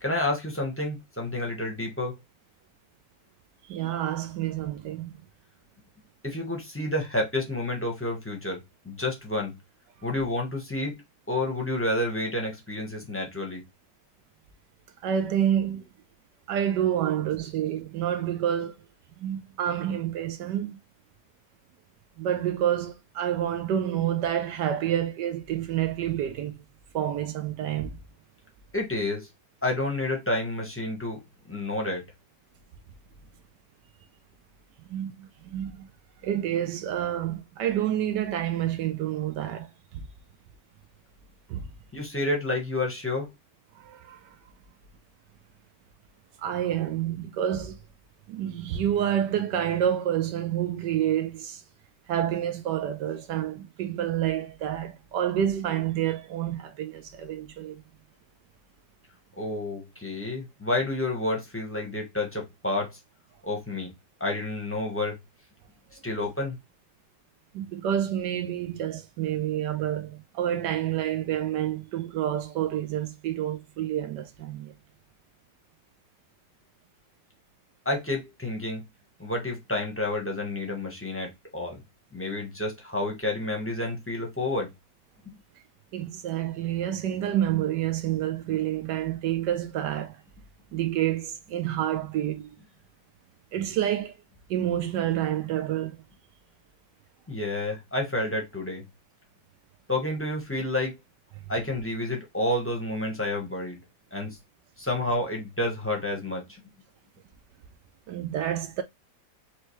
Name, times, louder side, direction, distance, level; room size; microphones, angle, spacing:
voice 1, 0.0-2.1 6.2-8.6 8.8-9.5 10.0-11.0 11.3-13.6 28.7-29.3 29.6-31.2 31.5-32.0 41.9-43.3 59.4-63.0 63.4-63.9 64.2-65.2 66.0-66.6 77.8-78.8 79.2-81.8 82.1-84.7 97.3-98.8 99.9-101.0 101.5-103.8 104.1-104.4 104.8-106.4, left 1 dB, 10° left, 0.7 m, -29 dB
voice 2, 3.7-5.1 15.0-15.8 16.5-18.7 19.2-20.8 22.2-26.6 26.9-28.0 34.9-35.9 36.2-39.7 39.9-40.0 41.5-41.6 43.8-44.3 46.4-47.8 48.3-51.6 52.1-57.8 67.5-74.7 85.9-90.2 90.7-92.5 93.5-94.1 94.5-96.0 108.1-108.8, right 10 dB, 75° right, 1.2 m, -28 dB
4.6 x 3.0 x 3.1 m
omnidirectional pair, 2.0 m